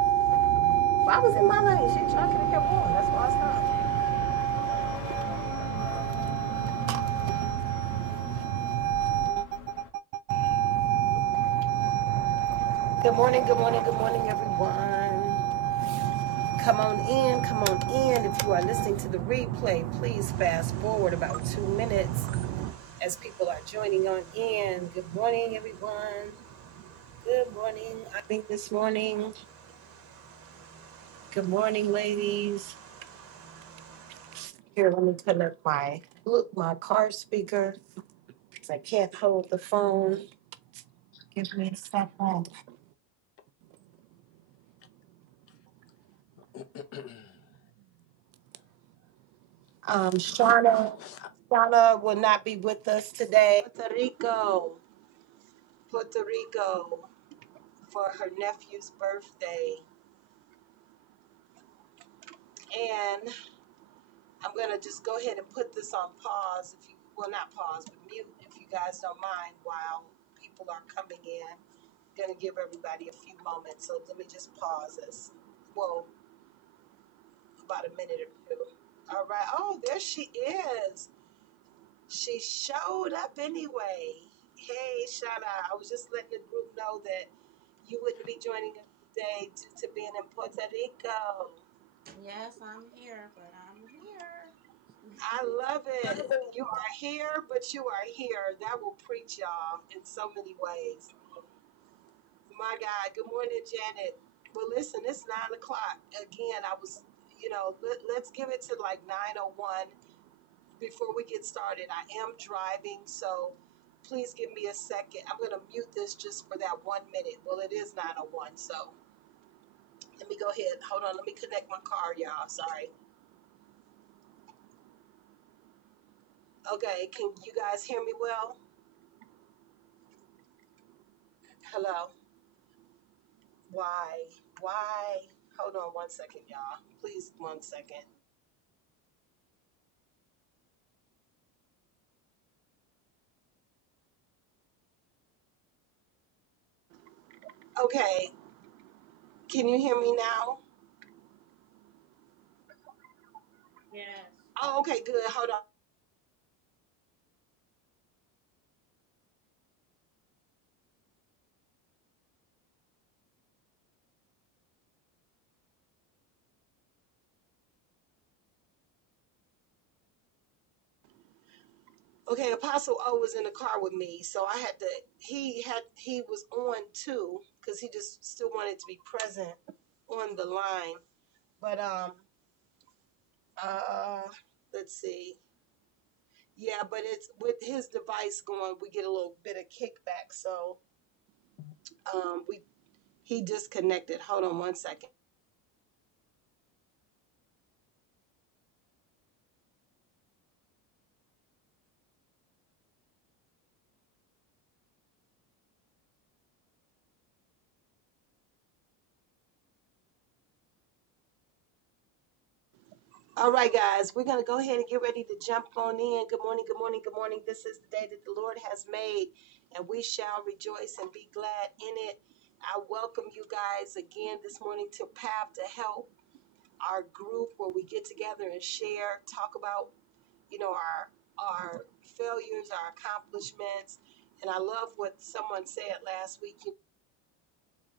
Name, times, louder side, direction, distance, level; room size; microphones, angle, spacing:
voice 1, 0.0-29.5 31.3-32.8 34.1-38.1 38.5-40.3 40.7-40.8 41.4-42.8 49.8-50.9 51.5-55.4 55.9-59.8 61.5-64.0 64.4-70.1 70.6-71.6 72.2-76.1 77.6-78.7 79.1-81.1 81.8-84.3 84.6-87.3 87.8-88.9 89.2-91.6 95.2-96.1 96.7-101.0 101.3-101.4 102.5-104.1 104.5-107.0 107.3-110.0 110.8-113.6 114.0-119.0 120.0-122.9 124.2-124.3 124.8-125.0 126.6-128.5 131.6-132.1 133.7-135.3 135.5-138.0 147.3-150.6 151.0-151.2 154.6-155.6 171.5-171.6 172.3-177.4 177.7-179.5 180.1-181.0 181.6-182.1 183.6-184.4 184.7-185.3 186.6-190.7 192.1-192.6 193.3-195.1 213.1-222.1 222.6-226.0 226.8-229.8 230.5-231.1 231.4-231.8 232.2-233.8 234.4-236.7, right 14 dB, 85° right, 0.6 m, -30 dB
Marseille quiet street, 1.7-9.9, left 5 dB, 80° left, 1.3 m, -39 dB
sound 1, 20.2-34.5, right 6 dB, 40° right, 1.0 m, -51 dB
voice 2, 46.5-47.5 50.0-51.3 96.0-96.5 191.6-191.7, left 9 dB, 35° left, 0.5 m, -38 dB
voice 3, 92.0-94.6 95.0-95.2 153.9-154.5, right 6 dB, 25° right, 0.4 m, -47 dB
4.1 x 3.1 x 2.4 m
cardioid pair, 165°, 44 cm